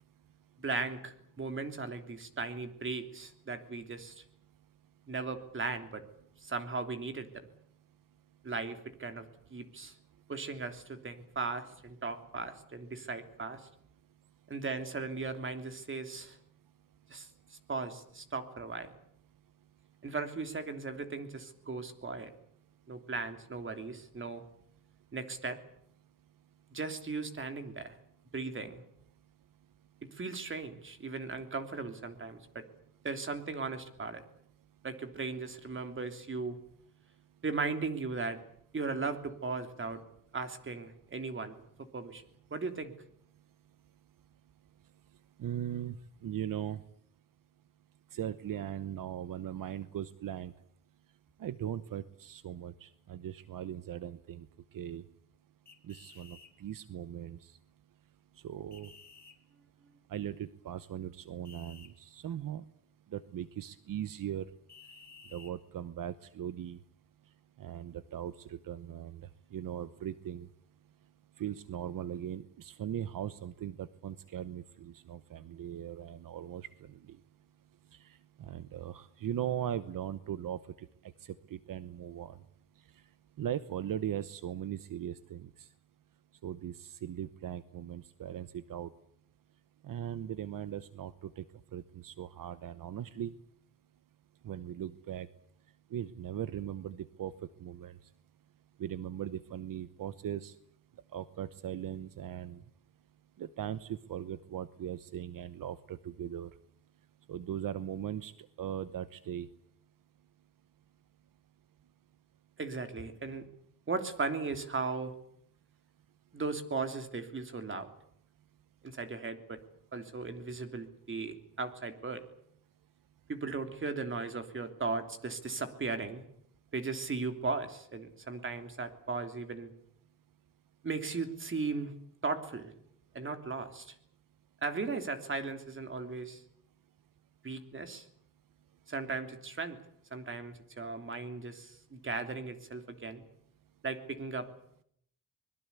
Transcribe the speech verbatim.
Blank moments are like these tiny breaks that we just never planned, but somehow we needed them. Life, it kind of keeps pushing us to think fast and talk fast and decide fast. And then suddenly our mind just says, just, just pause, just stop for a while. And for a few seconds, everything just goes quiet. No plans, no worries, no next step. Just you standing there, breathing. It feels strange, even uncomfortable sometimes, but there's something honest about it. Like your brain just remembers you, reminding you that you're allowed to pause without asking anyone for permission. What do you think? Mm, you know, exactly. And now when my mind goes blank, I don't fight so much. I just smile inside and think, okay, this is one of these moments. So I let it pass on its own, and somehow that makes it easier. The word come back slowly, and the doubts return, and you know everything feels normal again. It's funny how something that once scared me feels now familiar and almost friendly. And uh, you know, I've learned to laugh at it, accept it, and move on. Life already has so many serious things, so these silly blank moments balance it out, and they remind us not to take everything so hard. And honestly, when we look back, we never remember the perfect moments. We remember the funny pauses, the awkward silence, and the times we forget what we are saying and laughter together. So those are moments uh, that stay. Exactly. And what's funny is how those pauses they feel so loud inside your head, but also invisible to the outside world. People don't hear the noise of your thoughts just disappearing. They just see you pause, and sometimes that pause even makes you seem thoughtful and not lost. I've realized that silence isn't always weakness. Sometimes it's strength. Sometimes it's your mind just gathering itself again, like picking up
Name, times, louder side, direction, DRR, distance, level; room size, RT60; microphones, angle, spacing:
voice 1, 0.6-4.2 5.1-6.0 6.4-7.4 8.4-9.9 10.3-13.7 14.5-16.4 17.1-18.9 20.0-22.3 22.9-24.4 25.1-25.6 26.7-28.0 28.3-28.8 30.0-32.7 33.0-34.2 34.8-36.6 37.4-38.4 38.7-40.0 40.3-42.2 42.5-42.9 112.6-113.4 113.9-115.1 116.3-117.9 118.8-119.6 119.9-122.2 123.3-126.2 126.7-129.7 130.8-131.9 132.2-132.7 133.1-133.9 134.6-136.4 137.4-138.1 138.9-139.8 140.1-143.2 143.8-144.5, right 4 dB, 35° right, 8 dB, 3.2 m, -37 dB
voice 2, 45.4-46.0 46.2-46.8 48.1-50.5 51.4-54.5 54.7-55.0 55.8-57.6 58.4-58.9 60.1-62.7 63.1-64.4 65.3-66.8 67.6-70.5 71.4-77.2 77.9-82.4 83.4-85.7 86.4-88.9 89.8-91.4 91.7-93.3 94.4-95.3 95.9-97.3 97.6-98.0 98.8-100.5 101.1-102.6 103.4-106.5 107.3-108.3 108.6-109.5, right 10 dB, 75° right, 15 dB, 1.0 m, -39 dB
sound 1, 55.7-56.5 58.7-59.4 61.4-61.9 64.7-65.5, left 5 dB, 30° left, 3.6 m, -54 dB
25.0 x 21.5 x 8.3 m, 0.68 s
wide cardioid pair, 125°, 33 cm